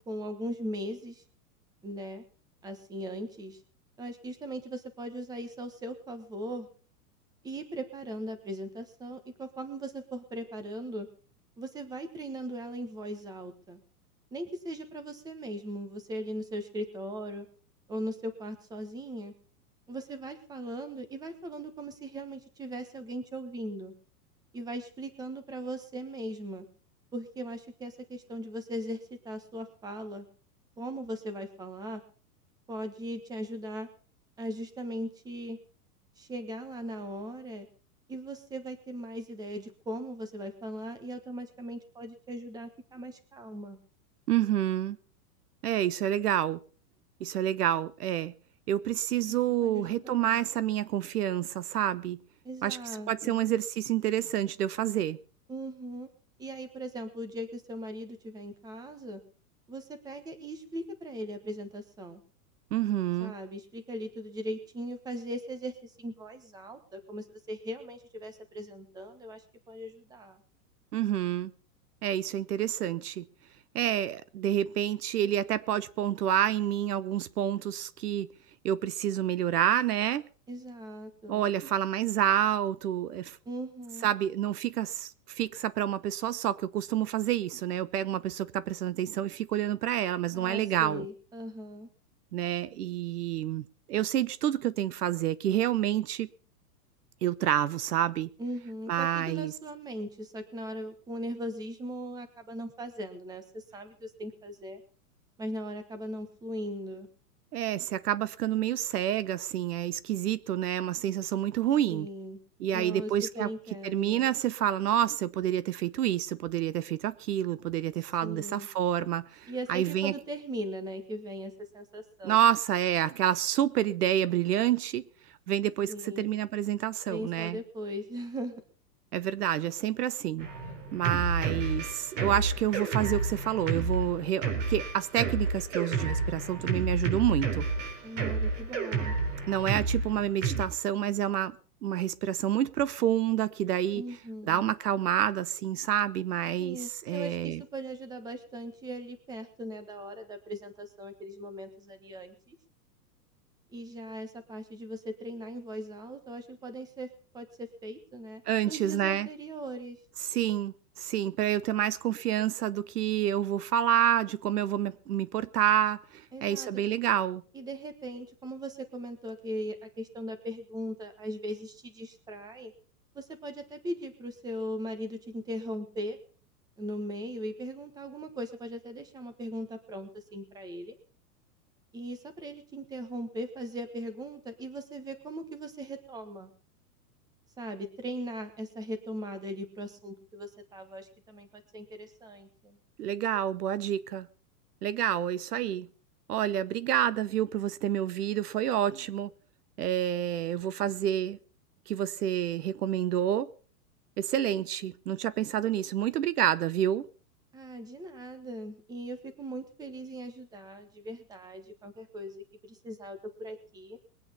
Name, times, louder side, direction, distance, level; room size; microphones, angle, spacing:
voice 1, 0.1-1.2 1.8-2.2 2.6-3.6 4.0-6.7 7.4-11.1 11.6-13.8 14.3-17.5 17.9-19.3 19.9-23.9 24.5-26.7 27.1-30.3 30.8-32.0 32.7-33.9 34.4-35.6 36.2-37.7 38.1-43.8 49.6-50.4 52.4-53.4 55.5-56.1 56.4-59.2 59.7-62.2 63.2-70.4 80.5-81.5 83.4-84.1 90.3-91.9 98.4-104.8 105.4-107.1 111.9-112.4 112.7-114.3 118.2-118.7 119.5-122.4 125.9-126.3 127.1-128.6 138.0-139.2 143.9-144.7 146.6-152.6 153.7-160.0 166.3-166.9 167.5-172.7 173.1-176.2 176.8-180.9 181.9-186.5 187.6-192.8 207.5-214.0, equal, 10° right, 1.3 m, -39 dB
voice 2, 44.3-45.0 45.6-46.6 47.2-48.3 48.7-52.2 52.6-52.8 53.1-55.2 62.7-63.3 70.9-71.5 72.0-73.2 73.7-78.3 78.6-80.3 81.3-83.4 84.0-91.1 92.3-96.3 97.2-98.3 98.9-99.5 107.5-112.1 112.6-113.5 113.8-120.1 122.2-125.0 125.5-127.6 129.1-130.5 130.9-137.7 139.5-141.6 141.8-144.0 144.5-146.8 147.1-147.6 158.5-159.3 160.2-167.4 193.0-194.3 194.8-195.9 196.3-199.3 199.8-201.4 201.9-203.5 204.2-207.1, right 11 dB, 70° right, 1.0 m, -28 dB
Drum kit, 130.4-140.6, right 4 dB, 50° right, 4.0 m, -30 dB
21.5 x 8.9 x 5.7 m
supercardioid pair, 165°, 47 cm